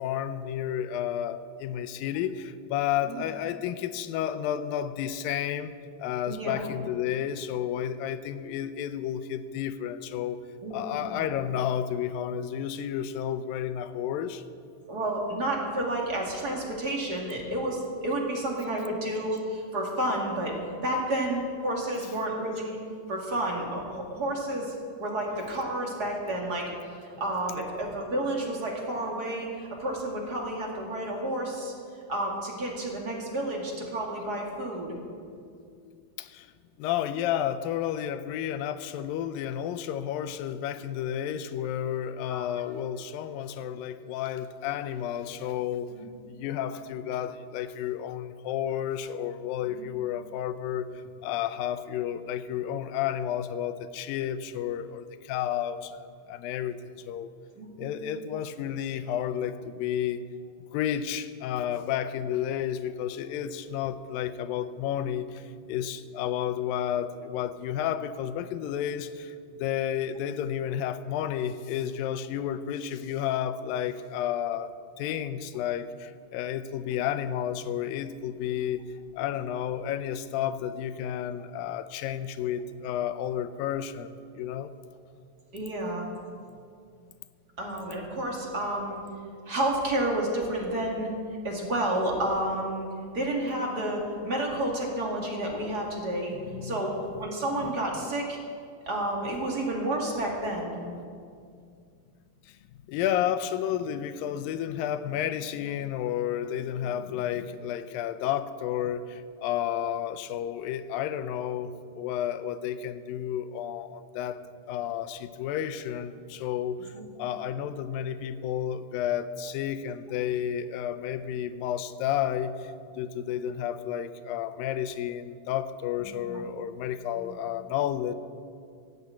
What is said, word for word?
farm near uh, in my city, but I, I think it's not, not, not the same as back in the day. So I, I think it, it will hit different. So I, I I don't know, to be honest. Do you see yourself riding a horse? Well, not for like as transportation. It, it was it would be something I would do for fun, but back then horses weren't really for fun. Ho- Horses were like the cars back then. Like um, if, if a village was like far away, a person would probably have to ride a horse um, to get to the next village to probably buy food. No, yeah, totally agree, and absolutely, and also horses back in the days were, uh, well, some ones are like wild animals, so you have to got like your own horse, or well, if you were a farmer, uh, have your like your own animals, about the sheep or or the cows and, and everything. So it, it was really hard, like to be rich uh, back in the days, because it, it's not like about money, it's about what what you have, because back in the days they they don't even have money, it's just you were rich if you have like uh, things like uh, it could be animals, or it could be, I don't know, any stuff that you can uh, change with uh, other person, you know. Yeah. Um, and of course, um, healthcare was different then as well. Um, they didn't have the medical technology that we have today. So when someone got sick, um, it was even worse back then. Yeah, absolutely, because they didn't have medicine, or they didn't have like like a doctor. Uh, so it, I don't know what what they can do on, on that uh, situation. So uh, I know that many people get sick, and they uh, maybe must die due to they don't have like uh, medicine, doctors, or or medical uh, knowledge.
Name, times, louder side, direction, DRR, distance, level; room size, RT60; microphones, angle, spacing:
voice 1, 0.0-5.7 6.0-10.4 10.7-14.4 35.7-36.5 36.8-45.9 46.3-50.9 51.2-56.8 57.0-57.3 57.8-60.2 60.7-78.8 79.1-84.7 96.5-96.8 102.5-102.6 102.9-116.9 117.2-128.1, left 10 dB, 85° left, 12 dB, 2.3 m, -31 dB
voice 2, 6.3-6.7 10.6-11.3 14.9-20.5 20.8-22.8 23.1-26.7 27.0-31.7 32.1-34.9 42.3-42.5 46.0-46.2 49.6-50.0 57.6-58.0 85.5-86.0 87.6-89.0 89.4-91.1 91.4-92.9 93.1-98.4 98.9-100.8 106.8-106.9 116.9-117.1 126.0-126.4 127.3-127.4, right 1 dB, 35° right, -1 dB, 2.0 m, -31 dB
16.0 x 8.1 x 8.5 m, 2.3 s
omnidirectional pair, 4.0 m